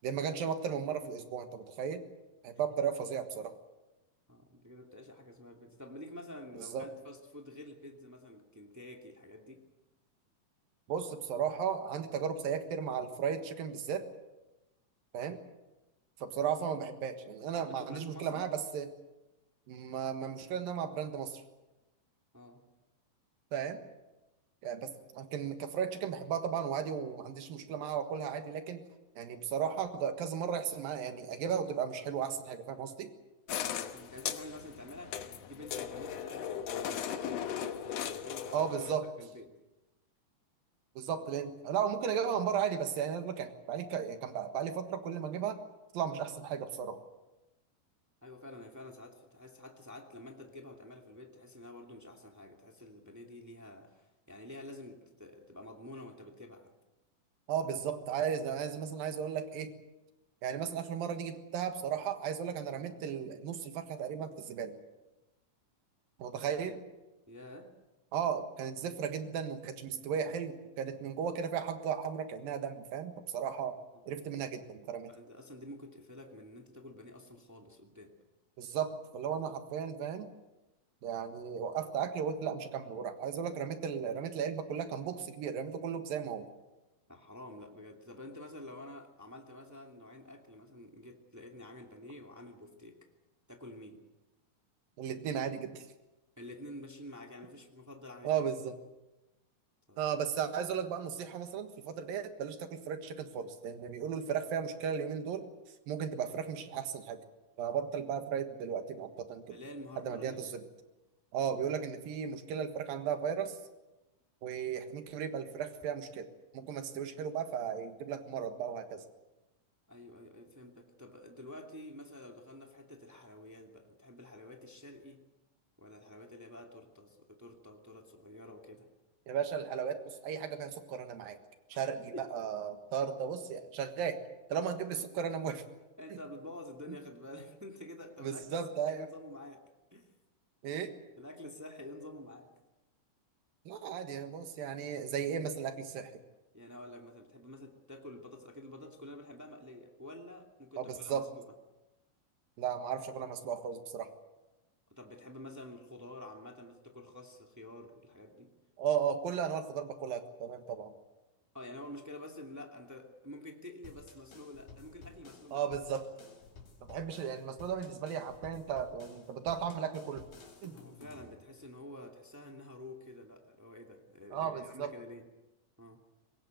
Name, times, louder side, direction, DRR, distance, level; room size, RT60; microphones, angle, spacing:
voice 1, 0.0-2.0 2.4-3.5 6.7-6.9 10.9-14.1 15.1-15.4 16.2-18.9 19.7-21.4 23.5-23.8 24.6-28.8 29.2-33.1 38.5-39.1 41.0-45.6 45.9-47.0 57.5-59.7 60.4-64.8 66.2-66.8 68.1-73.8 74.1-75.1 78.6-80.3 81.0-86.5 95.0-95.9 98.2-98.8 100.0-105.5 105.9-107.2 107.6-109.6 110.0-110.6 111.3-113.6 114.4-119.0 129.3-131.4 131.7-134.2 134.5-135.6 138.2-139.1 140.6-140.9 143.7-146.1 150.8-151.3 152.6-154.1 158.8-160.9 165.5-166.0 166.8-170.3 170.6-170.8 174.3-174.9, right 8 dB, 85° right, 8 dB, 3.4 m, -35 dB
voice 2, 4.3-9.6 16.4-16.6 17.5-18.4 22.3-22.6 24.8-25.0 33.6-38.7 39.0-39.5 48.2-56.7 66.6-66.9 67.3-67.7 73.9-74.1 75.1-78.1 87.1-93.1 93.5-94.0 96.4-98.3 99.9-100.1 109.5-110.4 119.9-125.2 125.8-128.9 131.7-132.3 136.0-138.6 138.9-139.7 139.9-140.1 141.2-142.5 146.5-151.5 154.9-158.6 161.5-165.8 170.7-175.2 175.8-176.0, left 1 dB, 5° right, 2 dB, 1.8 m, -49 dB
sound 1, 33.5-39.0, left 9 dB, 65° left, 1.7 m, -38 dB
sound 2, 163.8-171.4, left 4 dB, 85° left, 5.8 m, -54 dB
24.0 x 20.5 x 7.9 m, 1.0 s
omnidirectional pair, 4.0 m